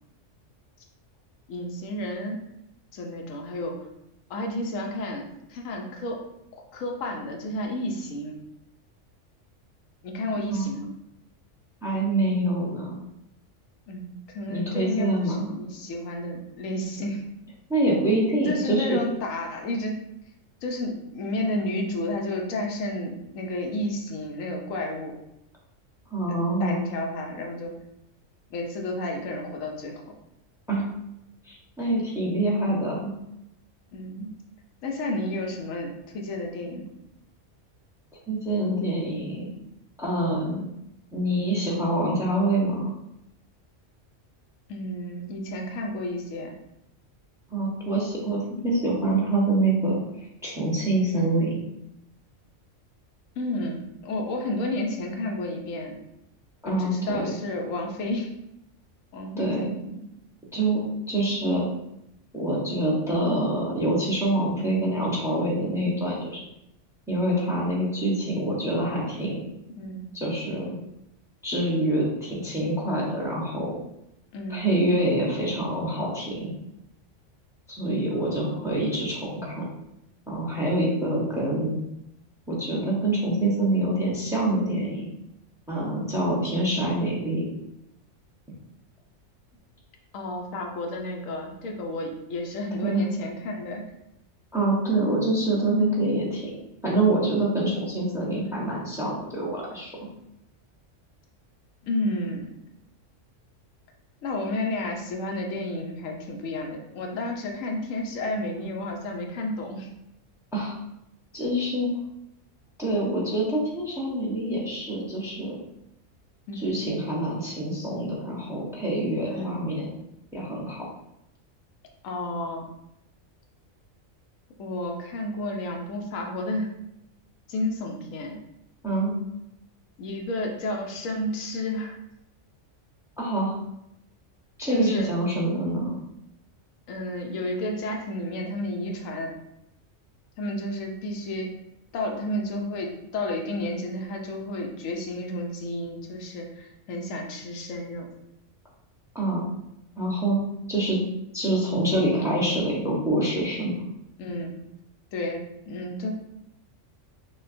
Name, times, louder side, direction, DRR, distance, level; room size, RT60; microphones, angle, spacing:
voice 1, 1.5-2.4 2.9-3.8 4.3-6.2 6.5-8.4 10.0-10.9 13.9-17.2 18.4-20.0 20.6-25.1 26.6-27.7 28.5-30.0 33.9-34.3 34.8-36.9 44.7-46.5 53.4-56.0 56.6-58.3 59.1-60.0 64.6-64.8 69.8-70.1 74.3-74.7 78.1-78.7 90.1-93.8 98.4-98.8 101.8-102.5 104.2-109.9 116.5-116.9 119.3-119.6 122.0-122.6 124.6-126.7 127.5-128.4 130.0-132.0 134.7-135.1 136.9-139.3 140.4-141.6 141.9-148.1 154.2-154.6 155.1-156.1, left 1 dB, 90° left, 1 dB, 1.1 m, -31 dB
voice 2, 11.8-13.0 14.5-15.4 17.7-19.0 26.1-26.8 30.7-30.8 31.4-33.1 38.3-39.5 40.0-40.6 41.1-42.9 47.5-51.6 56.6-57.3 59.4-59.6 60.5-60.8 61.1-61.6 62.3-66.4 67.1-69.4 70.1-70.7 71.4-73.7 74.5-76.5 77.7-79.6 80.3-81.8 82.5-85.1 85.7-87.5 92.8-93.0 94.5-96.5 96.8-99.9 110.5-110.8 111.3-111.9 112.8-115.6 116.5-119.9 120.3-120.8 128.8-129.1 133.2-133.6 134.6-136.0 149.1-149.4 150.0-150.4 150.7-151.0 151.3-153.7, right 1 dB, 5° right, -4 dB, 0.8 m, -26 dB
6.0 x 2.2 x 2.5 m, 0.84 s
omnidirectional pair, 1.3 m